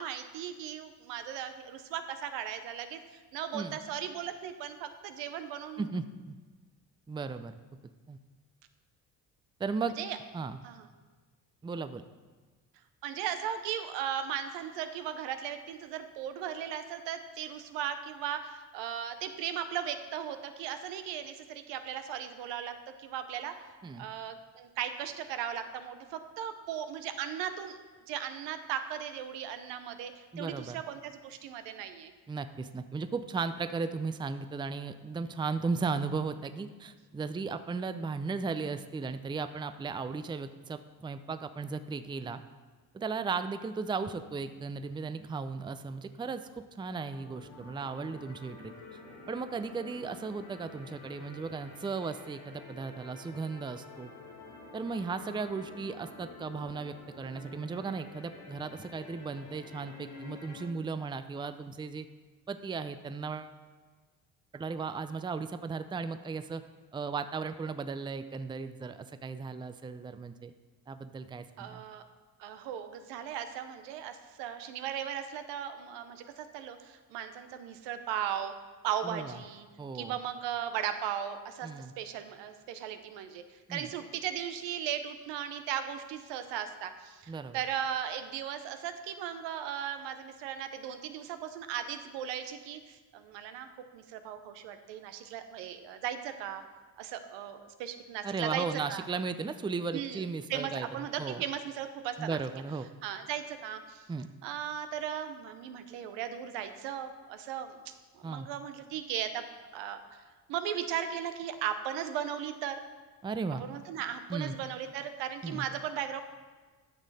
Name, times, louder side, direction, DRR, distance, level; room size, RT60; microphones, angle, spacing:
voice 1, 0.0-5.9 10.0-10.2 10.6-10.9 13.0-23.5 23.9-27.8 28.1-32.1 71.6-72.0 72.4-78.5 78.8-79.7 79.9-81.7 82.0-93.7 93.9-96.6 97.0-99.1 99.9-100.2 100.5-102.4 103.0-104.1 104.4-109.4 109.7-112.8 113.6-116.2, right 9 dB, 90° right, 9 dB, 0.7 m, -37 dB
voice 2, 5.8-6.4 7.1-7.5 8.1-8.2 9.6-9.9 10.3-10.6 11.6-12.0 23.8-24.0 30.3-30.8 32.3-42.4 42.9-48.7 49.3-54.1 54.7-62.1 62.5-63.6 64.5-66.6 66.9-70.5 70.9-71.8 79.0-79.4 79.8-80.2 81.6-81.9 83.7-83.9 87.3-87.6 98.2-100.9 101.2-101.4 102.2-102.9 104.1-104.3 108.2-108.5 113.2-113.6 114.3-114.5 115.4-115.6, right 4 dB, 10° right, 11 dB, 0.4 m, -36 dB
sound 1, 46.9-60.6, left 3 dB, 85° left, 1.8 m, -49 dB
10.0 x 6.3 x 4.1 m, 1.4 s
supercardioid pair, 70°, 42 cm